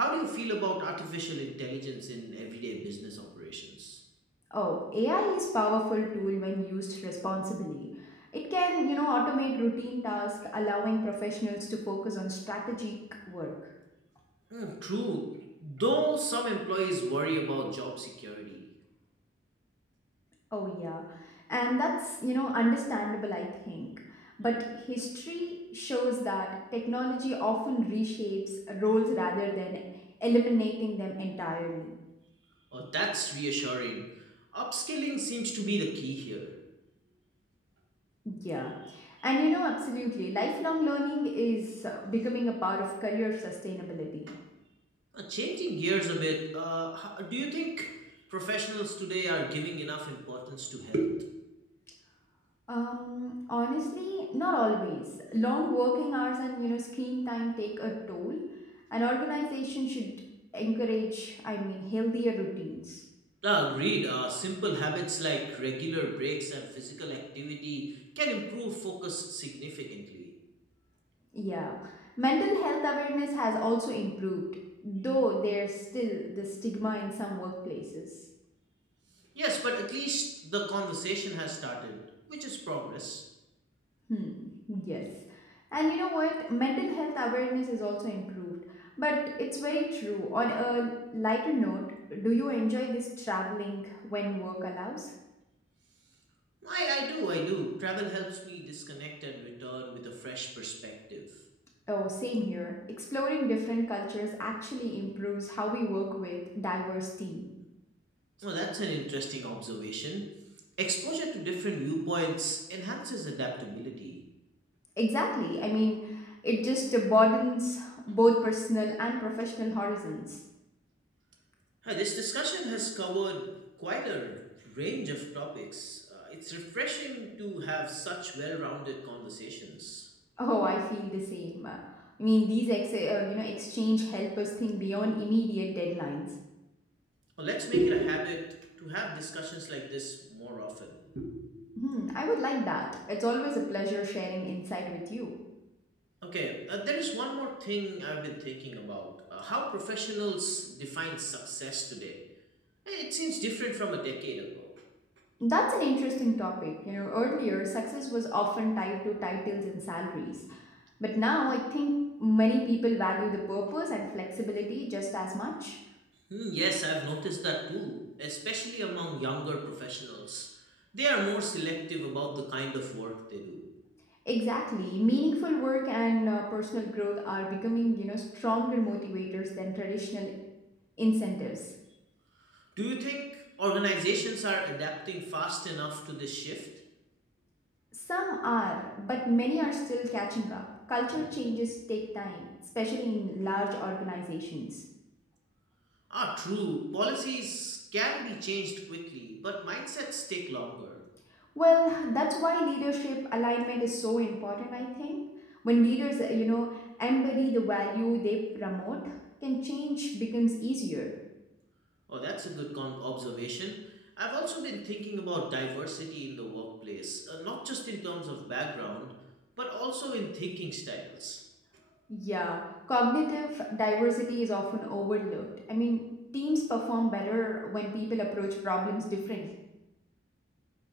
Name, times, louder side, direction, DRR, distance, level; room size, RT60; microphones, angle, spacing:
voice 1, 0.0-4.0 14.5-15.2 15.6-18.6 32.7-36.5 44.3-44.4 45.1-47.9 48.3-51.6 63.4-70.3 79.3-82.0 82.2-83.3 96.6-101.3 108.4-110.2 110.8-114.2 121.8-123.5 123.8-124.4 124.6-130.1 137.4-141.8 146.2-152.2 152.9-154.7 166.3-170.5 170.9-173.7 182.5-186.7 196.1-201.0 212.1-219.1 219.6-221.4, right 2 dB, 80° right, 1 dB, 1.3 m, -34 dB
voice 2, 4.5-13.0 13.3-13.5 20.5-29.8 30.2-31.9 38.2-44.3 52.7-55.1 55.3-58.4 58.9-60.1 60.5-63.0 71.3-74.5 74.8-78.1 84.1-84.3 84.7-85.0 85.3-85.4 85.7-95.1 101.9-107.5 115.0-120.2 130.4-136.3 141.8-145.3 155.4-165.8 174.3-180.3 181.0-181.6 188.1-192.5 192.7-194.8 201.6-205.2 205.6-211.2 222.1-226.0 226.3-229.5, equal, 15° left, -1 dB, 1.0 m, -30 dB
9.3 x 6.8 x 2.7 m, 0.96 s
head